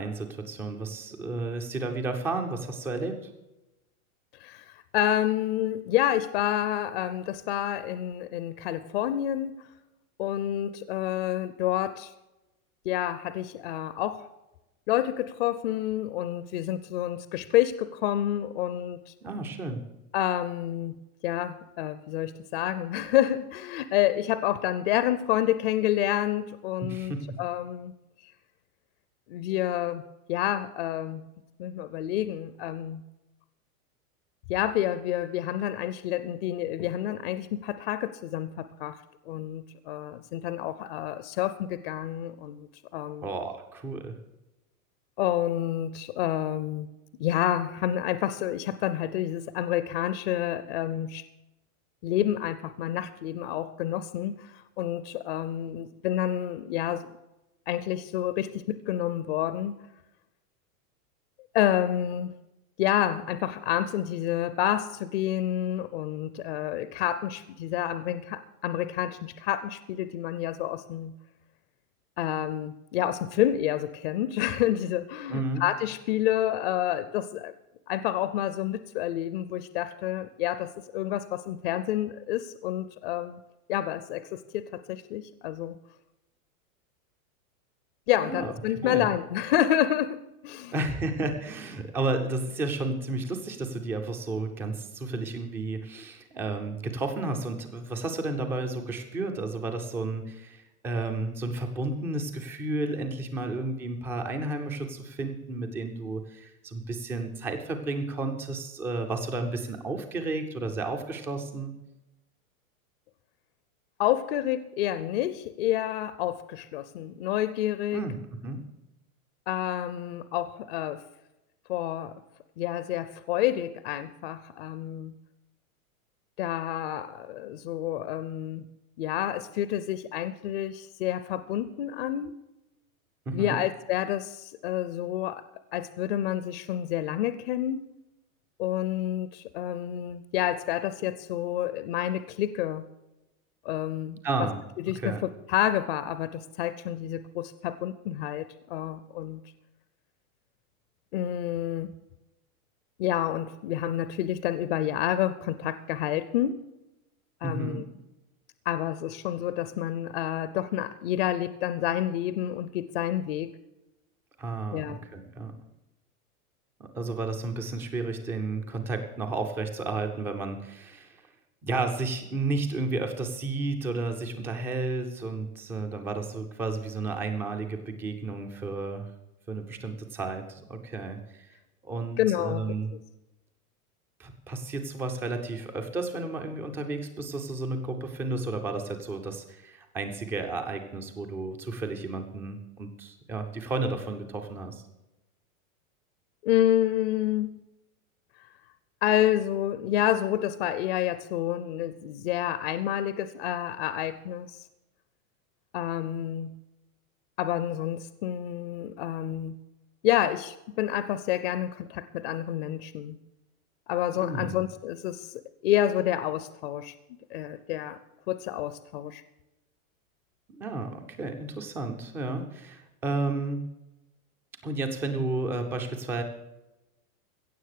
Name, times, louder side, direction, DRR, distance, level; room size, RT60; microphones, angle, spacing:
voice 1, 0.0-3.3 19.2-19.8 26.9-27.4 43.2-44.1 75.3-75.6 88.2-89.1 90.7-111.7 117.9-118.6 133.3-133.6 144.2-144.6 145.0-145.2 157.4-157.8 164.4-165.5 166.8-171.2 171.6-179.1 179.5-181.5 181.8-182.9 184.2-194.8 214.2-214.7 220.6-223.6 224.6-226.2, right 3 dB, 5° right, 5 dB, 0.3 m, -32 dB
voice 2, 4.4-9.7 10.2-12.1 12.8-14.3 14.9-19.1 20.1-27.1 27.4-27.9 29.3-30.0 30.3-31.3 31.6-33.0 34.5-39.0 39.3-43.2 45.2-46.9 47.2-51.2 52.0-57.1 57.7-59.7 61.5-62.3 62.8-71.2 72.2-77.5 77.9-83.4 83.7-85.8 88.1-90.7 114.0-118.0 119.5-121.0 121.7-122.1 122.6-125.1 126.4-128.7 129.0-132.3 133.3-135.4 135.7-137.8 138.6-142.9 143.6-144.5 144.8-149.4 151.1-151.9 153.0-156.6 157.4-157.9 158.7-163.5 164.7-165.0 182.2-182.7 196.4-197.5 199.0-204.6 205.7-206.6 207.4-209.6 210.0-213.2 213.9-216.9 217.3-218.0 218.3-219.2, left 12 dB, 45° left, 14 dB, 0.6 m, -29 dB
16.5 x 7.1 x 6.5 m, 0.97 s
supercardioid pair, 150°, 43 cm